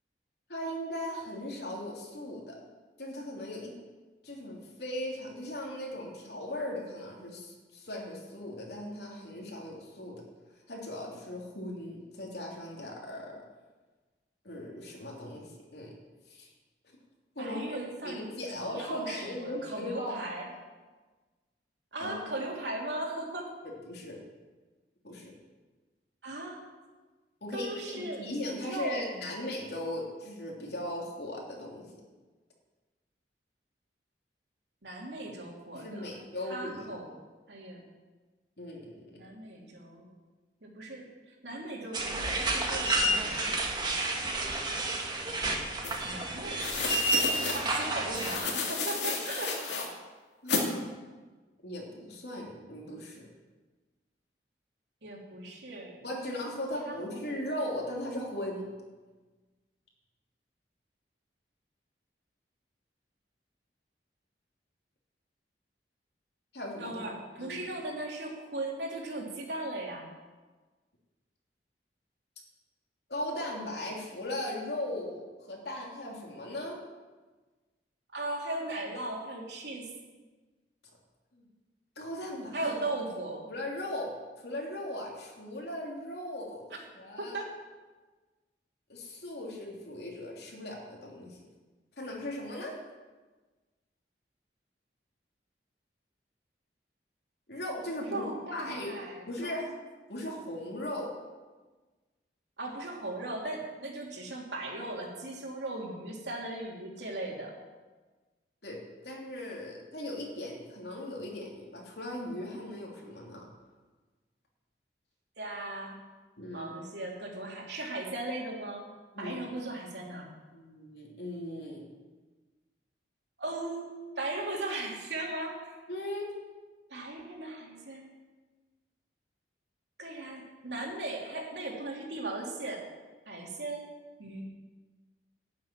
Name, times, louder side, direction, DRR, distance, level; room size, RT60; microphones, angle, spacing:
voice 1, 0.5-2.6 3.0-3.7 4.2-10.2 10.7-13.4 14.4-15.9 16.3-16.5 17.3-17.8 18.0-20.2 22.0-22.3 23.8-24.2 25.0-25.3 27.4-31.9 35.7-37.1 38.6-39.0 50.4-50.9 51.6-53.3 56.0-58.7 66.5-67.6 73.1-76.8 81.3-81.4 82.0-82.7 83.5-84.1 84.4-86.6 86.9-87.4 88.9-91.4 92.0-92.8 97.5-98.2 98.5-98.9 99.3-99.8 100.1-101.1 108.6-113.5 116.4-116.7 119.1-119.5 120.5-121.9 125.9-126.3, left 1 dB, 70° left, -2 dB, 3.2 m, -38 dB
voice 2, 17.4-18.2 18.5-20.5 21.9-23.5 26.2-26.6 27.5-28.2 28.5-29.0 34.8-36.2 36.5-37.1 37.5-37.8 39.2-40.1 40.6-41.0 41.4-43.4 46.0-46.9 47.5-49.5 55.0-57.4 66.8-70.1 78.1-79.8 82.5-83.4 87.2-87.5 98.0-99.6 102.6-107.5 115.4-116.0 116.5-118.8 119.2-120.3 123.4-123.9 124.2-125.8 126.9-128.0 130.0-132.8 133.3-133.9 134.2-134.4, right 2 dB, 80° right, -1 dB, 3.1 m, -38 dB
sound 1, 41.9-48.4, right 1 dB, 25° right, 1.7 m, -30 dB
sound 2, 45.8-45.9 46.6-47.6 48.1-49.9 50.5-50.7, left 4 dB, 90° left, 2.4 m, -32 dB
11.5 x 7.6 x 9.0 m, 1.3 s
head